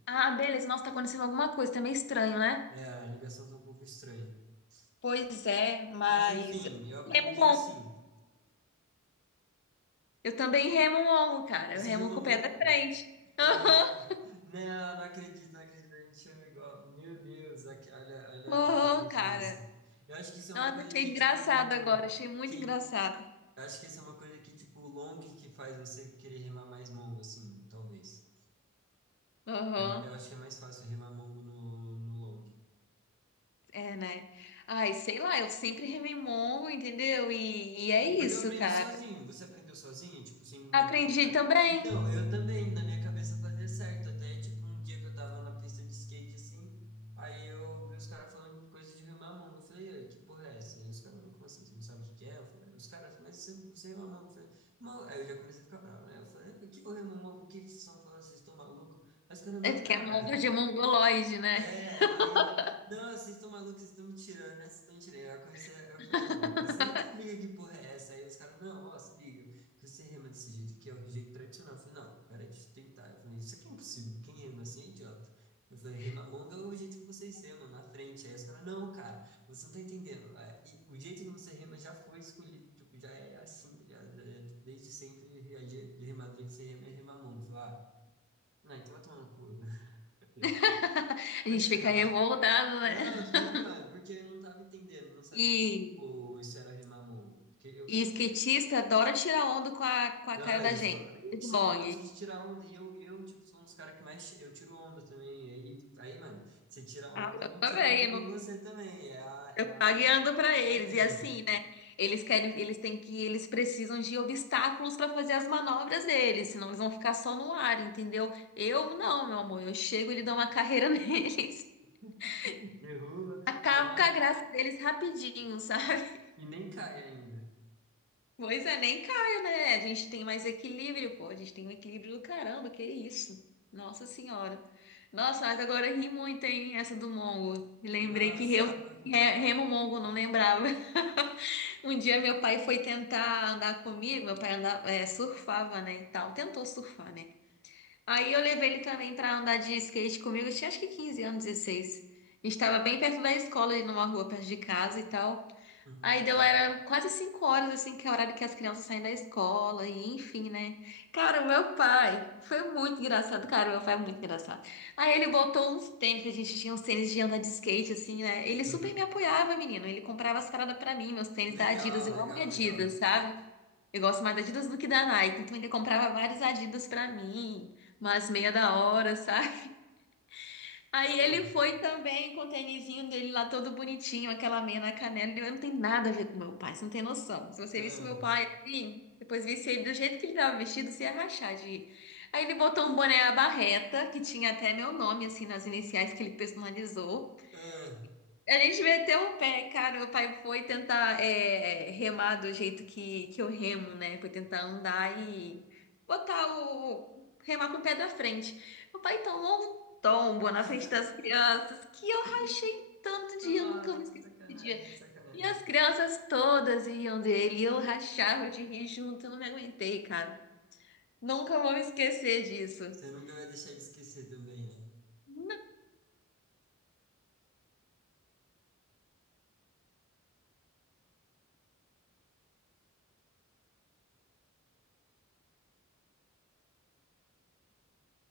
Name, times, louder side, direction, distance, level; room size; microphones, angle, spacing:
voice 1, 0.1-2.7 5.0-6.5 7.1-7.6 10.2-13.0 13.4-13.9 18.5-19.6 20.5-23.3 29.5-30.0 33.7-38.3 38.6-38.8 40.7-41.9 59.6-61.7 62.0-62.8 66.1-66.4 66.8-67.0 90.4-93.6 95.4-96.0 97.9-100.9 101.4-101.9 107.2-107.3 107.6-108.2 109.6-121.6 122.2-122.5 123.6-126.1 128.4-133.4 133.7-134.6 134.9-138.7 139.0-147.3 147.7-152.0 152.4-155.4 156.0-173.4 173.9-177.7 178.0-179.7 180.3-189.0 189.3-197.3 198.5-205.6 206.1-207.1 207.4-209.8 210.0-214.0 214.5-214.8 215.3-220.4 221.2-223.0 225.3-225.6, left 6 dB, 55° left, 0.5 m, -31 dB
voice 2, 2.7-4.3 4.7-4.9 6.1-7.9 11.7-12.6 13.4-13.9 14.2-22.0 22.5-22.7 23.6-28.2 29.8-32.5 38.0-40.9 41.2-41.3 41.7-46.7 47.2-60.3 61.5-62.5 62.9-87.8 88.6-90.0 90.3-90.5 91.5-92.1 92.8-95.7 96.0-98.2 98.5-98.7 100.4-110.1 110.6-111.2 122.0-124.1 126.4-127.5 138.0-139.1 155.8-156.2 168.6-168.9 171.5-172.9 181.2-181.5 187.7-188.2 197.5-198.1 210.6-211.3 212.2-212.5 213.4-215.6 222.9-224.9, right 2 dB, 55° right, 1.3 m, -46 dB
Bass guitar, 41.9-48.1, left 1 dB, 15° left, 0.6 m, -39 dB
14.0 x 5.4 x 3.2 m
head